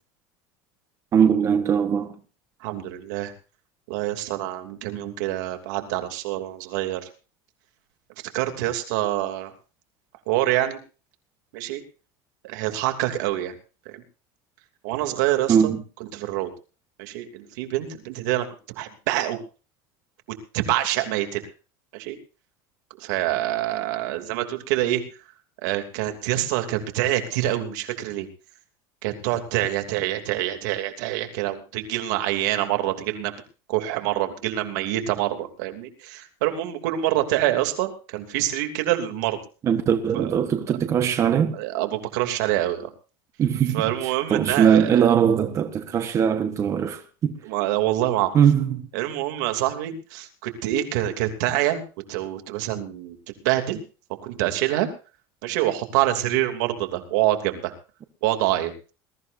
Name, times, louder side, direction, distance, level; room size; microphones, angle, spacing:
voice 1, 1.1-2.1 15.5-15.8 39.6-41.5 43.4-43.9 44.3-47.4 48.3-48.9, right 8 dB, 30° right, 1.3 m, -20 dB
voice 2, 2.6-3.3 3.9-7.0 8.3-9.5 10.3-10.8 11.5-11.8 12.4-13.5 13.8-14.0 14.8-15.7 16.0-16.5 17.0-18.5 18.7-19.4 20.3-21.4 21.9-22.2 23.0-25.0 25.6-28.3 29.0-33.3 33.7-39.4 40.1-40.3 40.7-40.8 41.5-42.9 43.7-45.0 47.4-48.3 48.9-51.8 52.1-53.2 53.4-53.8 54.2-54.9 55.4-57.7 58.2-58.7, right 14 dB, 80° right, 3.0 m, -26 dB
21.0 x 14.5 x 2.7 m
supercardioid pair, 140°, 10 cm